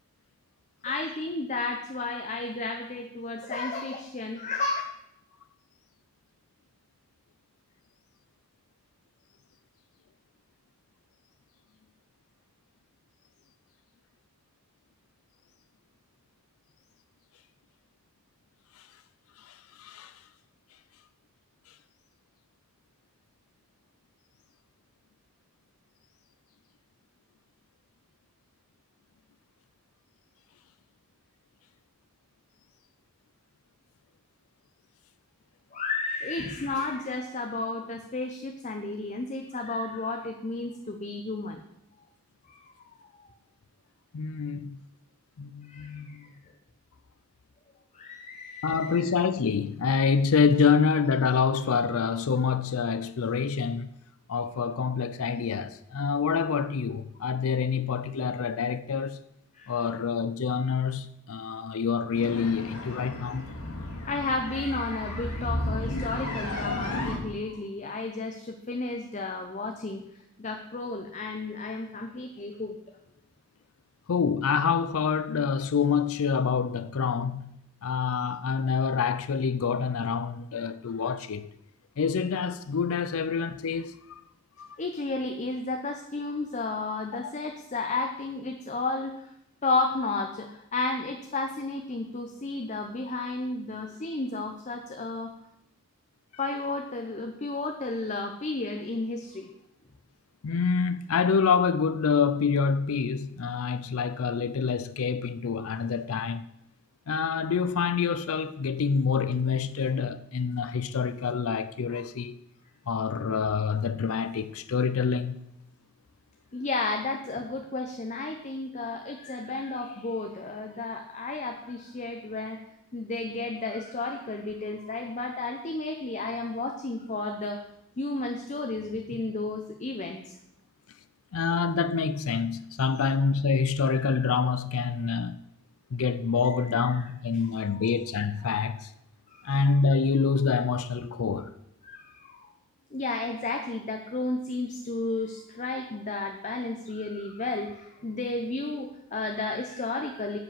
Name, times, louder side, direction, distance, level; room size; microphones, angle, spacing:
voice 1, 0.8-4.8 35.7-41.6 42.5-42.6 43.1-43.2 45.7-46.3 47.9-49.0 59.6-59.8 64.1-70.0 70.4-72.8 84.8-89.3 89.6-95.3 96.4-99.5 116.5-122.6 122.9-127.6 128.0-130.3 136.5-136.8 137.6-137.9 139.3-139.6 141.8-142.5 142.9-150.4, left 3 dB, 30° left, 0.6 m, -32 dB
voice 2, 19.5-20.1 44.1-44.8 45.4-46.3 48.6-53.9 54.3-59.2 59.7-63.5 74.1-81.5 82.0-84.0 84.6-84.8 100.4-106.4 107.1-112.4 112.9-115.4 131.3-135.4 135.9-138.9 139.4-141.5, left 5 dB, 70° left, 0.4 m, -27 dB
sound 1, 62.2-67.2, left 1 dB, 85° left, 2.2 m, -33 dB
9.9 x 5.1 x 7.5 m
head